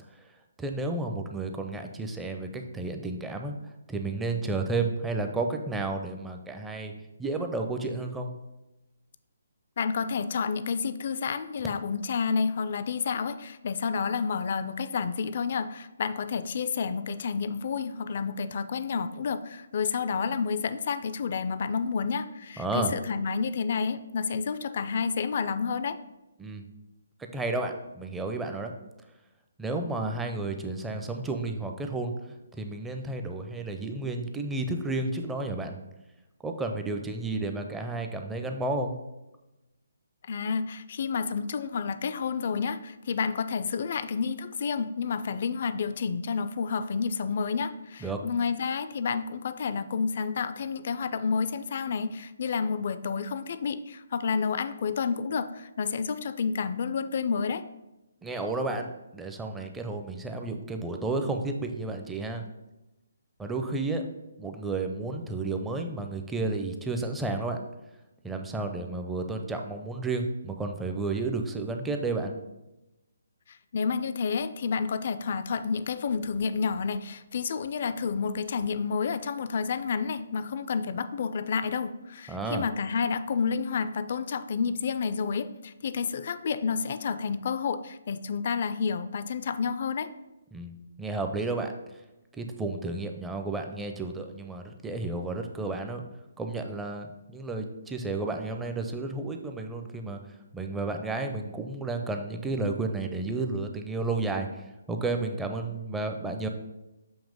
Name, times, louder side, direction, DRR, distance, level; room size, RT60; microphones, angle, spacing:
voice 1, 0.6-3.6 3.9-6.9 7.2-8.3 22.6-22.9 26.4-26.6 27.3-28.7 29.6-35.8 36.4-39.0 48.0-48.2 58.2-62.4 63.4-64.0 64.4-67.6 68.2-72.4 82.3-82.7 90.5-90.7 91.0-91.7 92.4-96.0 96.4-100.2 100.5-106.5, right 3 dB, 5° right, 4 dB, 0.5 m, -32 dB
voice 2, 9.8-26.0 40.3-57.7 73.7-90.1, left 5 dB, 50° left, 12 dB, 0.3 m, -30 dB
7.1 x 3.0 x 5.2 m, 0.99 s
hypercardioid pair, 150°, 0 cm